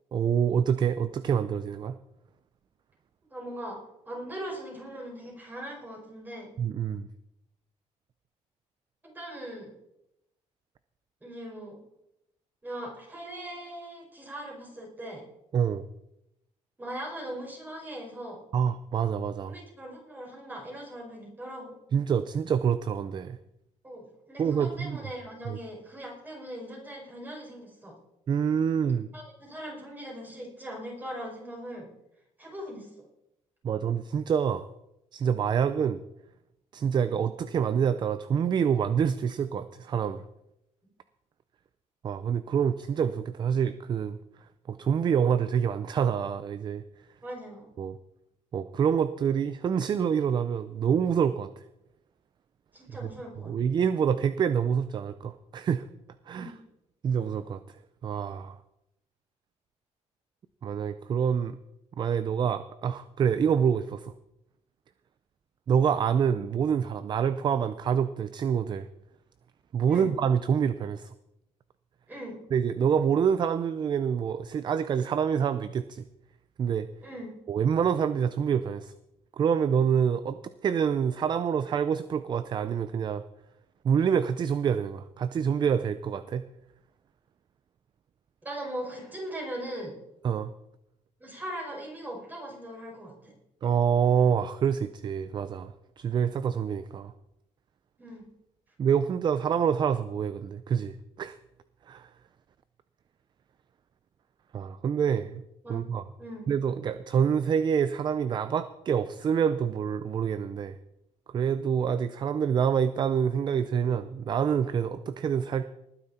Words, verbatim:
오, 어떻게, 어떻게 만들어지는 거야? 그러니까 뭔가 만들어지는 경로는 되게 다양할 것 같은데 음, 음. 일단은 이제 뭐 그냥 해외 기사를 봤을 때 어. 마약을 너무 심하게 해서 아, 맞아, 맞아. 좀비처럼 행동을 한다 이런 사람들도 있더라고. 진짜, 진짜 그렇더라, 근데. 어. 근데 그거 그거 잘 때문에 만약에 그 약 때문에 유전자에 변형이 생겼어. 음, 그러면 그 사람이 좀비가 될 수 있지 않을까라는 생각을 해보긴 했어. 맞아. 근데 진짜, 진짜 마약은 진짜 약간 어떻게 만드냐에 따라 좀비로 만들 수도 있을 것 같아, 사람을. 아, 근데 그러면 진짜 무섭겠다. 사실 그, 막 좀비 영화들 되게 많잖아. 이제, 맞아요. 뭐, 뭐 그런 것들이 현실로 일어나면 너무 무서울 것 같아. 진짜 무서울 것 뭐 같아. 외계인보다 백 배 더 무섭지 않을까? 진짜 무서울 것 같아. 아, 만약에 그런, 만약에 너가, 아, 그래, 이거 물어보고 싶었어. 너가 아는 모든 사람, 나를 포함한 가족들, 친구들, 모든 응, 사람이 좀비로 변했어. 응, 근데 이제 너가 모르는 사람들 중에는 뭐 실- 아직까지 사람인 사람도 있겠지. 근데 응. 뭐 웬만한 사람들이 다 좀비로 변했어. 그러면 너는 어떻게든 사람으로 살고 싶을 것 같아? 아니면 그냥 물리면 같이 좀비가 되는 거야? 같이 좀비가 될 것 같아? 나는 뭐 그쯤 되면은 어. 살아갈 의미가 없다고 생각을 할 것 같아. 어, 아, 그럴 수 있지. 맞아. 주변이 싹 다 좀비니까. 응. 내가 혼자 사람으로 살아서 뭐해, 근데. 그지? 아, 근데 막, 뭔가 응, 그래도 그러니까 전 세계에 사람이 나밖에 없으면 또 모르, 모르겠는데 그래도 아직 사람들이 남아 있다는 생각이 들면 나는 그래도 어떻게든 살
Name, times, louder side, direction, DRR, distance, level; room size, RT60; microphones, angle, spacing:
voice 1, 0.1-2.0 6.6-7.1 15.5-15.9 18.5-19.5 21.9-23.4 24.4-25.0 25.5-25.6 28.3-29.1 33.6-34.7 35.1-36.0 36.7-40.2 42.0-44.2 44.7-46.8 47.8-48.0 48.5-51.6 53.0-53.1 53.4-55.8 56.3-56.5 57.0-57.6 58.0-58.6 60.6-61.6 62.0-64.1 65.7-68.9 69.7-71.1 72.5-76.0 76.6-76.9 77.5-78.9 79.4-83.2 83.8-86.4 90.2-90.5 93.6-97.1 98.8-101.4 101.9-102.1 104.5-105.4 105.7-106.0 106.5-110.8 111.3-115.6, right 7 dB, 40° right, 13 dB, 0.5 m, -26 dB
voice 2, 3.3-3.8 4.0-6.5 9.0-9.7 11.2-11.8 12.6-15.2 16.8-18.4 19.4-21.7 23.8-27.9 29.1-31.9 32.4-32.9 47.2-47.7 52.7-53.5 56.3-56.5 69.9-70.1 72.1-72.4 77.0-77.3 88.4-90.0 91.2-93.3 98.0-98.2 105.6-105.9 106.2-106.5, right 1 dB, 15° right, -2 dB, 5.2 m, -40 dB
20.0 x 9.7 x 4.3 m, 0.85 s
cardioid pair, 150°, 12 cm